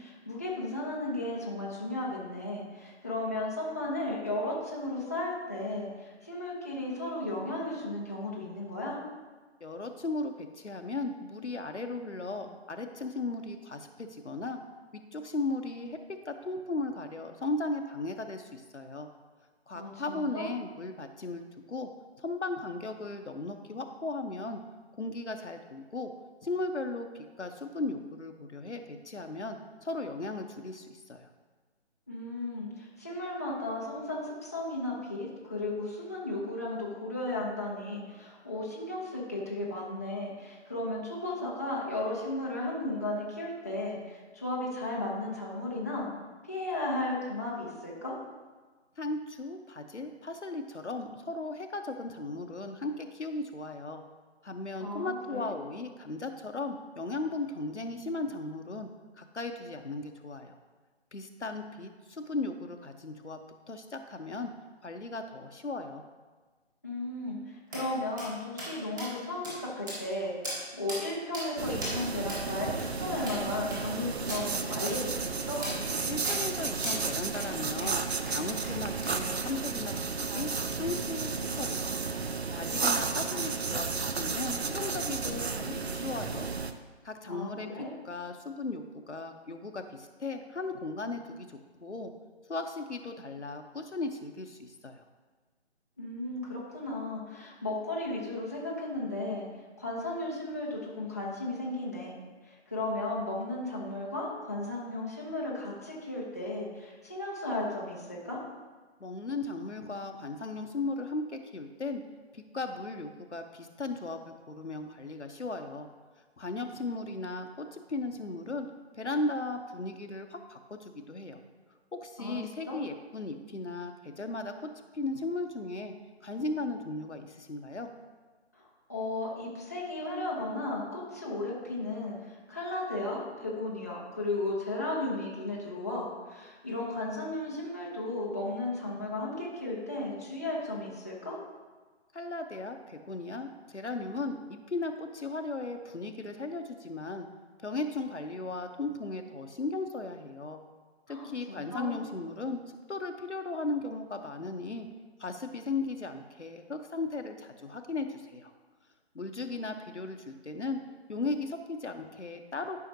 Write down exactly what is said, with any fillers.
무게 분산하는 게 정말 중요하겠네. 그러면 선반을 여러 층으로 쌓을 때 식물끼리 서로 영향을 주는 경우도 있는 거야? 여러 층으로 배치하면 물이 아래로 흘러 아래층 식물이 과습해지거나 위쪽 식물이 햇빛과 통풍을 가려 성장에 방해가 될 수 있어요. 아, 각 진짜? 화분에 물 받침을 두고 선반 간격을 넉넉히 확보하면 공기가 잘 돌고 식물별로 빛과 수분 요구를 고려해 배치하면 서로 영향을 줄일 수 있어요. 음, 식물마다 성장 습성이나 빛, 그리고 수분 요구량도 고려해야 한다니, 어, 신경 쓸 게 되게 많네. 그러면 초보자가 여러 식물을 한 공간에 키울 때 조합이 잘 맞는 작물이나 피해야 할 동합이 있을까? 상추, 바질, 파슬리처럼 서로 해가 적은 작물은 함께 키우기 좋아요. 반면 아, 토마토와 그래. 오이, 감자처럼 영양분 경쟁이 심한 작물은 가까이 두지 않는 게 좋아요. 비슷한 빛, 수분 요구를 가진 조합부터 시작하면 관리가 더 쉬워요. 음, 그러면 도시 농업을 처음 시작할 때, 어, 일 평에서 이 평 베란다에 추천할 만한 작물 구성 좀 알려줄 수 있어? 일 평에서 이 평 베란다라면 나무토마토 삼 들이나 두개, 상추 수퍼리, 바질이나 파슬리를 두면 실용적이고 관리도 쉬워요. 각 아, 작물의 그래? 빛과 수분 요구가, 요구가 비슷해 한 공간에 두기 좋고 수확 시기도 달라 꾸준히 즐길 수 있어요. 음, 그렇구나. 먹거리 위주로 생각했는데 관상용 식물도 조금 관심이 생기네. 그러면 먹는 작물과 관상용 식물을 같이 키울 때 신경 써야 할 점이 있을까? 먹는 작물과 관상용 식물을 함께 키울 땐 빛과 물 요구가 비슷한 조합을 고르면 관리가 쉬워요. 관엽식물이나 꽃이 피는 식물은 베란다 분위기를 확 바꿔주기도 해요. 아, 혹시 색이 진짜? 예쁜 잎이나 계절마다 꽃이 피는 식물 중에 관심 가는 종류가 있으신가요? 어, 잎색이 화려하거나 꽃이 오래 피는 칼라데아, 베고니아, 그리고 제라늄이 눈에 들어와. 이런 관상용 식물도 먹는 작물과 함께 키울 때 주의할 점이 있을까? 칼라데아, 베고니아, 제라늄은 잎이나 꽃이 화려해 분위기를 살려주지만 병해충 관리와 통풍에 더 신경 써야 해요. 특히 진짜? 관상용 식물은 습도를 필요로 하는 경우가 많으니 과습이 생기지 않게 흙 상태를 자주 확인해 주세요. 물주기나 비료를 줄 때는 용액이 섞이지 않게 따로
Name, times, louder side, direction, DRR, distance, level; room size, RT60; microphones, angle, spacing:
voice 1, 0.0-9.0 19.7-20.5 32.1-46.1 46.5-48.2 54.8-55.5 66.8-70.4 70.8-75.6 87.3-87.9 96.0-99.5 99.8-102.2 102.4-108.4 122.2-122.4 122.7-122.8 128.5-128.6 128.9-141.4 151.1-151.9, left 2 dB, 15° left, -5 dB, 0.6 m, -35 dB
voice 2, 9.6-14.6 14.9-19.1 19.7-21.4 21.7-21.9 22.2-24.6 25.0-26.1 26.4-31.3 49.0-54.0 54.4-58.9 59.2-60.6 61.1-63.4 63.7-64.5 64.8-66.0 76.1-78.0 78.3-79.9 80.2-81.8 82.5-86.5 87.0-87.7 88.0-91.5 91.8-92.1 92.5-95.0 109.0-112.0 112.3-114.2 114.5-115.9 116.4-118.7 119.0-121.4 121.9-124.7 124.9-125.9 126.2-127.9 142.1-147.3 147.6-150.6 151.1-152.6 152.9-154.9 155.2-158.5 159.1-160.8 161.1-162.8, left 3 dB, 85° left, 5 dB, 1.0 m, -36 dB
sound 1, 67.7-67.8 68.2-68.3 68.6-68.7 69.0-69.1 69.4-69.6 69.9-70.1 70.4-70.6 70.9-71.0 71.3-71.5 71.8-72.0 72.3-72.4 72.8-72.9 73.3-73.4 73.7-73.9 74.3-74.4 74.8-75.0 75.6-75.8 76.2-76.4 76.8-77.0 77.3-77.5 77.8-77.9 78.3-78.7 79.0-79.5, right 1 dB, 15° right, 1.4 m, -38 dB
sound 2, 71.6-86.7, right 4 dB, 65° right, 0.7 m, -33 dB
12.0 x 5.8 x 2.7 m, 1.3 s
figure-of-eight pair, 155°, 34 cm